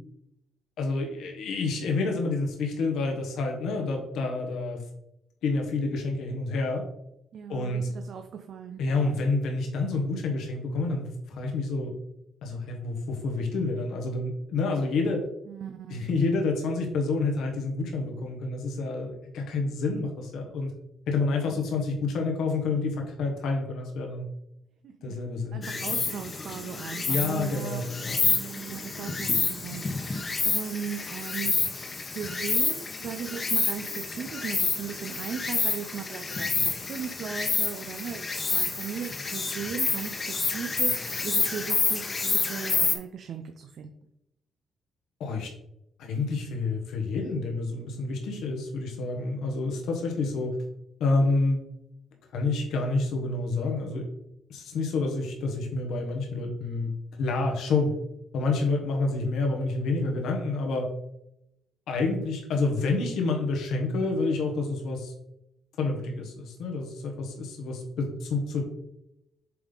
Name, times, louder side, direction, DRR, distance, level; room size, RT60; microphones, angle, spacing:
voice 1, 0.8-4.8 5.4-6.8 7.5-7.9 8.8-11.1 11.4-11.9 12.4-15.2 15.9-20.7 21.1-24.2 25.0-25.9 27.1-28.2 45.2-45.5 46.0-50.5 51.0-51.6 52.3-54.1 54.5-56.9 57.2-57.9 58.3-60.9 61.9-65.1 65.8-68.6, left 3 dB, 80° left, 2 dB, 1.4 m, -28 dB
voice 2, 7.3-9.3 15.5-16.1 21.4-21.8 24.8-27.9 28.2-31.7 32.1-43.9, right 7 dB, 65° right, 6 dB, 0.6 m, -38 dB
Insect, 25.6-43.0, left 4 dB, 35° left, 1.2 m, -29 dB
7.6 x 3.5 x 3.9 m, 0.83 s
cardioid pair, 90°, 0 cm